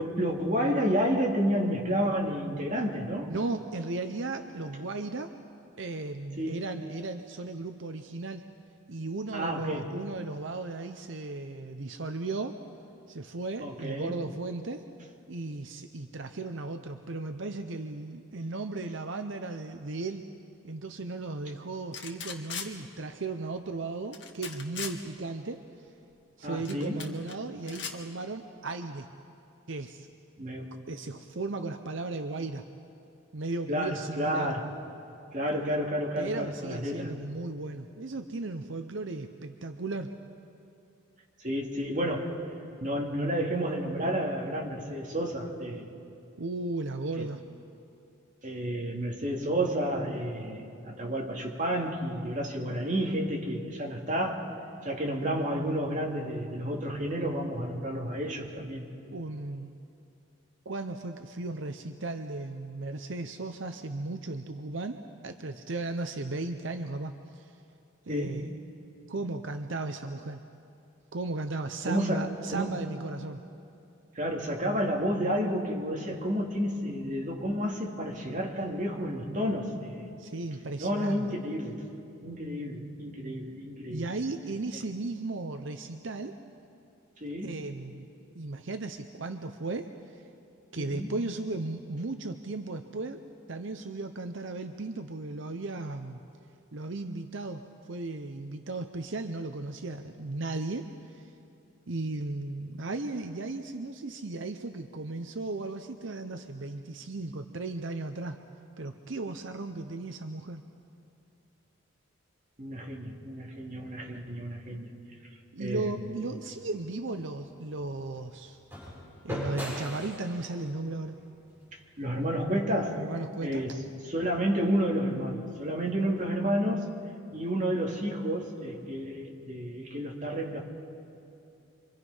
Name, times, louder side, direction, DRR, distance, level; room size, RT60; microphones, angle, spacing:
voice 1, 0.0-3.3 6.4-6.6 9.3-9.9 13.6-14.2 26.4-27.0 30.4-30.7 33.7-34.7 35.3-37.1 41.4-42.6 42.8-45.9 47.2-47.3 48.4-54.6 54.8-58.8 68.1-68.4 71.8-72.7 74.1-80.1 80.8-81.8 82.2-84.1 87.2-87.5 90.8-91.1 112.6-114.9 115.6-116.2 122.0-123.1 123.4-123.8 124.1-126.9 127.3-130.6, equal, 40° right, -1 dB, 2.5 m, -31 dB
voice 2, 3.3-5.3 5.8-8.5 8.9-12.6 13.1-14.9 15.3-20.3 20.6-25.9 26.4-29.1 29.7-30.1 30.9-32.6 33.3-34.5 36.2-40.1 46.4-47.4 59.1-59.7 60.7-67.5 68.1-68.5 69.1-70.4 71.1-73.4 80.2-81.3 83.9-86.4 87.4-88.1 88.3-90.2 90.7-93.2 93.5-96.2 96.7-101.3 101.9-108.4 108.8-110.6 115.5-118.6 119.2-121.2 123.0-123.6, right 2 dB, 65° right, 7 dB, 0.7 m, -36 dB
sound 1, 21.9-22.7 24.1-25.0 26.7-27.3 27.6-28.0, left 6 dB, 55° left, 1.9 m, -38 dB
sound 2, 116.5-122.6, left 1 dB, 10° right, 7.8 m, -42 dB
27.5 x 24.5 x 5.6 m, 2.6 s
head